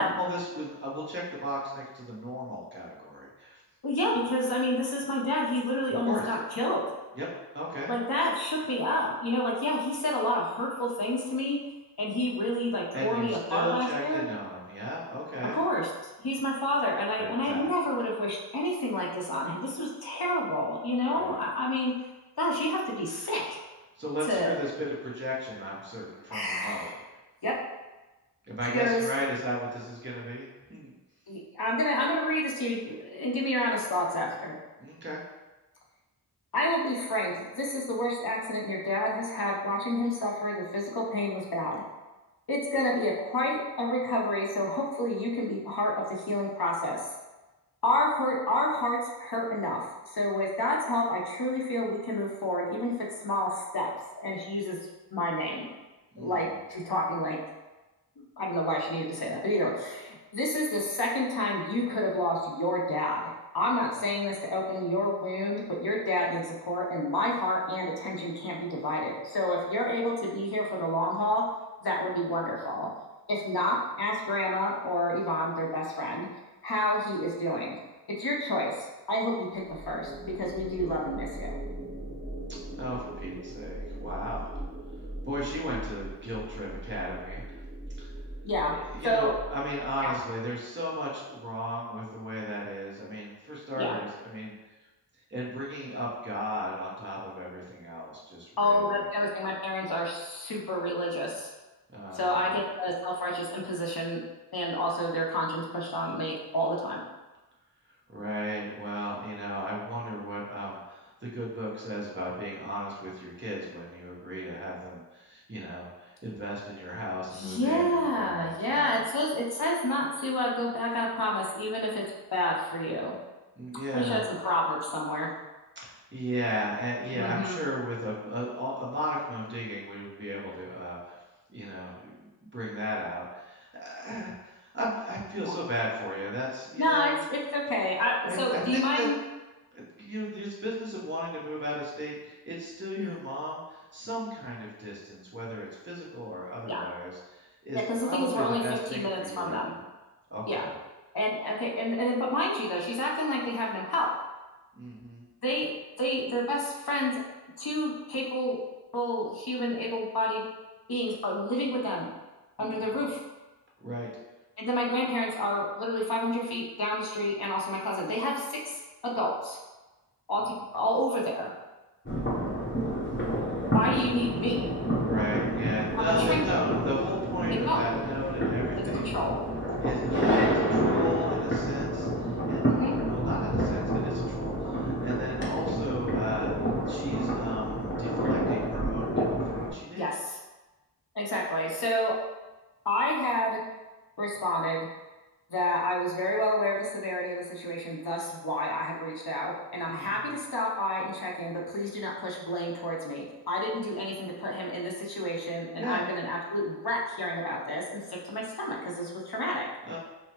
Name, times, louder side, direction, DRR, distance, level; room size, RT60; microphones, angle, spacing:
voice 1, 0.0-3.6 6.0-6.3 7.1-7.3 7.5-7.9 12.9-15.6 17.2-17.9 21.0-21.3 24.0-27.0 28.5-30.9 34.8-35.2 56.1-56.4 82.8-84.6 85.2-87.4 88.0-88.1 88.7-94.5 95.3-99.0 101.9-102.5 108.1-119.0 123.6-124.2 125.8-131.2 131.5-137.2 138.3-139.1 139.7-149.8 150.3-150.7 154.8-155.2 162.6-162.8 163.8-164.1 175.0-179.1 179.8-190.1 199.9-200.3 205.8-206.0 209.9-210.0, equal, 25° right, -5 dB, 1.1 m, -35 dB
voice 2, 3.8-6.9 7.9-11.6 12.0-14.2 15.5-15.9 16.2-21.9 22.4-23.6 24.2-24.5 26.3-27.0 27.4-27.5 28.6-29.0 31.3-34.6 36.5-41.8 42.5-47.1 47.8-52.9 53.2-53.9 54.1-54.8 55.1-55.7 56.2-57.4 58.2-71.4 71.8-72.9 73.3-76.3 76.6-77.7 78.2-81.5 88.4-88.7 89.0-89.3 90.0-90.1 93.8-94.0 98.6-101.5 102.1-104.2 104.5-107.0 117.3-122.0 122.3-123.2 123.9-125.3 127.1-127.6 135.5-135.6 136.8-139.2 142.9-143.1 146.7-146.8 147.7-148.6 148.9-149.7 150.5-150.7 151.1-154.1 155.4-155.7 156.0-157.1 157.6-158.6 158.9-160.4 160.9-162.1 162.6-163.2 164.6-169.6 170.3-171.5 173.7-174.7 176.0-176.4 177.5-177.8 178.9-179.3 182.7-182.9 189.9-190.4 191.1-192.1 192.8-193.6 194.2-194.9 195.5-209.7, left 1 dB, 60° left, -2 dB, 0.9 m, -29 dB
sound 1, 79.6-90.1, right 1 dB, 60° right, 1.0 m, -40 dB
sound 2, 172.1-189.7, right 1 dB, 30° left, 0.9 m, -29 dB
5.4 x 2.1 x 3.0 m, 1.1 s
wide cardioid pair, 60°, 41 cm